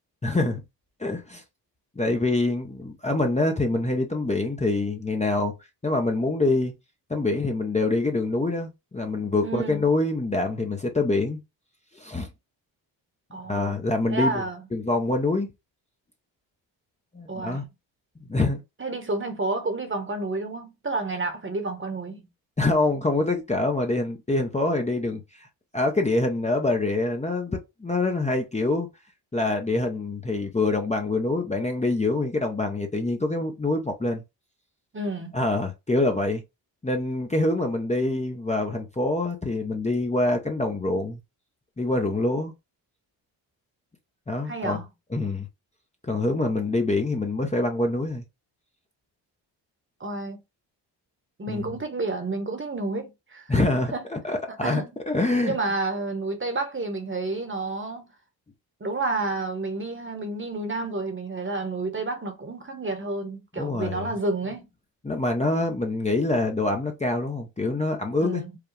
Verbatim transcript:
Tại vì ở mình á, thì mình hay đi tắm biển, thì ngày nào nếu mà mình muốn đi tắm biển thì mình đều đi cái đường núi đó, là mình vượt qua cái Ừm. núi Minh Đạm thì mình sẽ tới biển. Ờ, Ồ, là mình thế đi một là đường vòng qua núi. Uầy. Đó. Thế đi xuống thành phố cũng đi vòng qua núi, đúng không? Tức là ngày nào cũng phải đi vòng qua núi. Hông, không có tới cỡ mà đi thành đi thành phố thì đi đường ở cái địa hình ở Bà Rịa nó rất nó rất là hay, kiểu là, địa hình thì vừa đồng bằng vừa núi, bạn đang đi giữa nguyên cái đồng bằng vậy tự nhiên có cái núi mọc lên. Ừm. Ờ, kiểu là vậy. Nên cái hướng mà mình đi vào thành phố á, thì mình đi qua cánh đồng ruộng, đi qua ruộng lúa. Đó, Hay còn nhỉ? ừm, còn hướng mà mình đi biển thì mình mới phải băng qua núi thôi. Uầy. Mình cũng Ừm. thích biển, mình cũng thích núi. Hả? Nhưng mà núi Tây Bắc thì mình thấy nó đúng là mình đi ha mình đi núi Nam rồi thì mình thấy là núi Tây Bắc nó cũng khắc nghiệt hơn, Đúng kiểu, vì nó rồi. là rừng ấy. Nó mà nó mình nghĩ là độ ẩm nó cao, đúng hông? Kiểu, nó ẩm ướt ấy. Ừm.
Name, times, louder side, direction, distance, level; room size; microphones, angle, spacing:
voice 1, 0.2-0.6 1.0-1.4 2.0-5.5 5.8-6.7 7.1-11.4 11.9-12.3 13.5-14.4 14.7-15.5 17.1-17.6 18.3-18.6 22.6-25.5 25.7-28.9 29.3-34.2 35.3-36.4 36.8-41.2 41.8-42.5 44.3-44.8 45.1-45.5 46.0-48.2 51.5-51.7 53.5-55.6 63.6-64.1 65.0-68.4, left 2 dB, 15° left, 0.8 m, -25 dB
voice 2, 9.4-9.8 13.3-13.8 14.1-14.6 17.3-17.7 18.8-22.2 34.9-35.5 44.5-44.8 50.0-50.4 51.4-53.4 53.9-54.0 54.5-54.9 55.4-58.1 58.8-64.7 68.2-68.6, right 2 dB, 25° right, 1.2 m, -30 dB
4.9 x 2.3 x 3.3 m
supercardioid pair, 60°, 48 cm